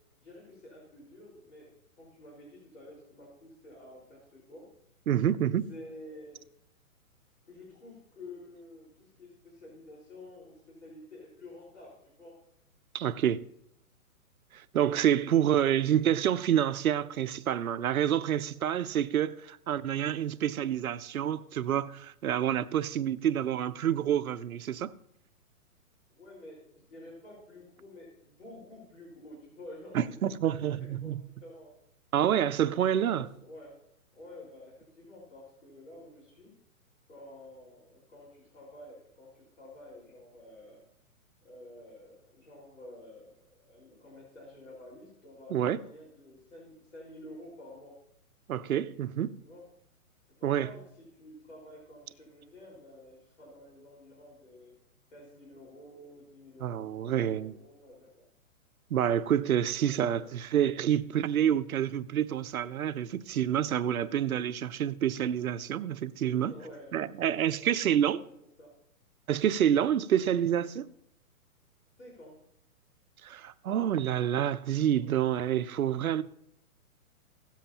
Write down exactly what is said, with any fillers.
Je dirais que c'est un peu dur, mais comme tu m'avais dit tout à l'heure, ce qui m'a poussé à faire ce choix, Mhm, mhm. c'est, je trouve que tout ce qui est spécialisation ou spécialité est plus rentable, tu vois. OK. Donc, c'est pour euh, une question financière principalement. La raison principale, c'est que en ayant une spécialisation, tu vas euh, avoir la possibilité d'avoir un plus gros revenu, c'est ça? Ouais, mais je dirais pas plus gros, mais beaucoup plus gros, tu vois. Genre, c'est c'est tellement différent. Ah ouais, à ce point-là. Ouais, ouais, bah, effectivement, parce que là où je suis, quand, quand tu travailles, quand tu travailles, genre, euh, euh, genre euh, comme médecin généraliste, tu auras une Ouais. moyenne de cinq mille euros par mois. OK. Tu Mhm. vois? Et par Ouais. contre, si tu travailles comme chirurgien, ben, tu seras dans les environs de quinze mille euros, dix mille Ah euros. ouais. Ouais, c'est ça. Bah écoute, euh, si ça te fait tripler ou quadrupler ton salaire, effectivement, ça vaut la peine d'aller chercher une spécialisation, effectivement. Ouais, Euh, Est-ce que c'est ouais, long? c'est ça. Est-ce que c'est long, une spécialisation? Cinq ans. Oh là là, dis donc, il faut vraiment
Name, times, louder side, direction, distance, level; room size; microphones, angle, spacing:
voice 1, 0.2-4.7 5.7-6.4 7.4-12.4 15.3-15.4 26.1-31.7 33.1-33.8 34.1-36.5 37.1-40.8 41.4-48.0 49.4-49.6 50.4-54.7 55.1-58.2 59.8-60.3 66.3-68.2 68.6-68.7 70.2-70.5 72.0-72.4 75.0-75.1, left 1 dB, 55° left, 4.7 m, -50 dB
voice 2, 5.1-5.7 12.9-13.4 14.5-24.9 29.9-31.2 32.1-33.3 45.5-45.8 48.5-49.3 50.4-50.7 56.6-57.5 58.9-66.5 66.9-68.2 69.3-70.9 73.2-76.2, right 10 dB, 70° right, 0.7 m, -28 dB
17.0 x 7.4 x 2.9 m
hypercardioid pair, 175°, 44 cm